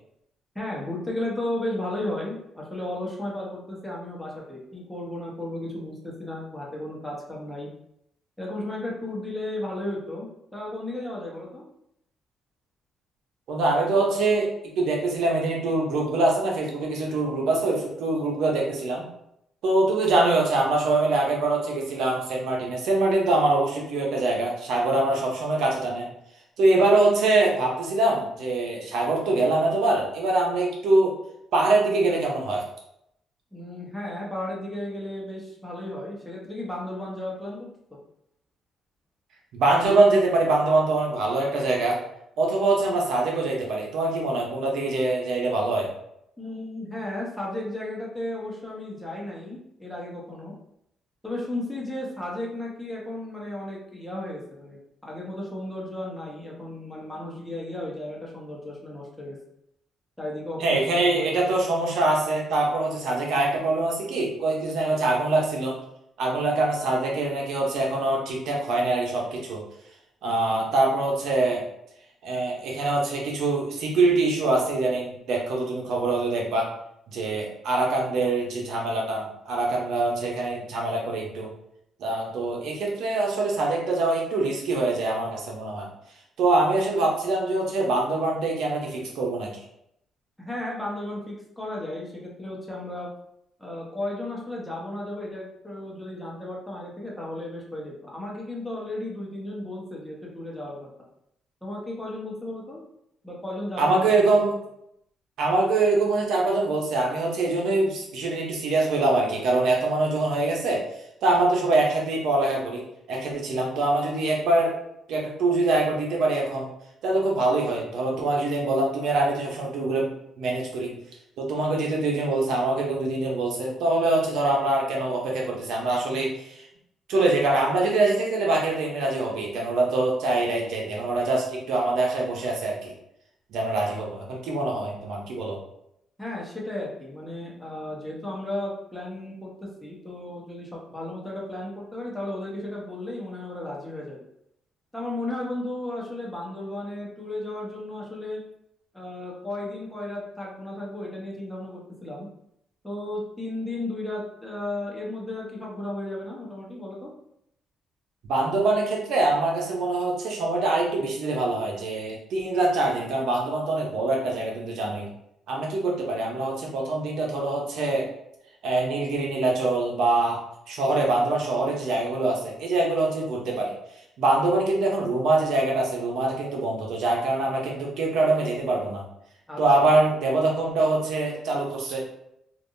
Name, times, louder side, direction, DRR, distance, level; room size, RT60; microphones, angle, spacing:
voice 1, 0.5-7.7 8.4-10.3 10.5-11.6 33.5-37.7 46.4-50.5 51.2-59.4 60.2-61.5 90.4-93.1 93.6-100.9 101.6-102.8 103.2-104.1 136.2-144.2 144.9-148.4 148.9-152.3 152.8-157.1 179.5-179.9, left 1 dB, 5° left, -4 dB, 1.1 m, -34 dB
voice 2, 13.5-19.1 19.6-26.1 26.6-31.1 31.5-32.6 39.5-42.0 42.4-45.9 60.6-65.8 66.2-69.6 70.2-71.6 72.2-76.7 77.1-81.5 82.0-85.9 86.4-89.6 103.8-104.5 105.4-112.8 113.1-114.8 115.1-116.7 117.0-120.9 121.4-126.7 127.1-132.9 133.5-135.6 158.3-165.1 165.5-168.1 168.6-170.4 170.7-173.7 174.2-179.0 179.6-182.0, right 2 dB, 80° right, -1 dB, 0.8 m, -24 dB
3.3 x 2.6 x 2.6 m, 0.77 s
cardioid pair, 90°, 0 cm